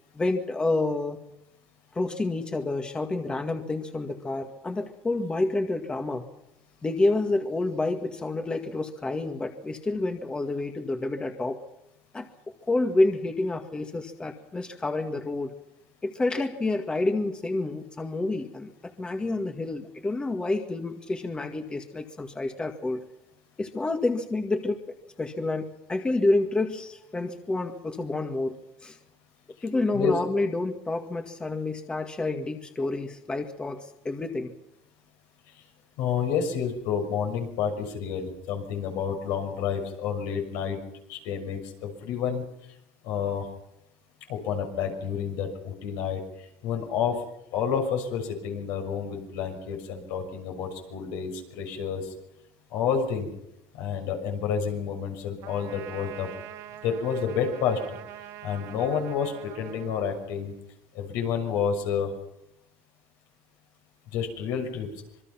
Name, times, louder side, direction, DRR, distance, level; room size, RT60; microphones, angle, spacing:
voice 1, 0.1-1.2 1.9-6.3 6.8-11.6 12.1-12.3 12.6-15.5 16.0-23.0 23.6-25.6 25.9-29.0 29.6-34.5, left 2 dB, 15° left, 6 dB, 1.9 m, -28 dB
voice 2, 36.0-40.8 41.1-42.4 43.0-43.5 44.3-47.2 47.5-52.1 52.7-53.3 53.7-56.3 56.8-58.0 58.4-60.5 60.9-62.1 64.1-64.9, left 7 dB, 75° left, 4 dB, 6.3 m, -29 dB
Trumpet, 55.4-60.7, right 12 dB, 70° right, 2.8 m, -44 dB
26.5 x 21.5 x 5.9 m, 0.82 s
cardioid pair, 130°, 6 cm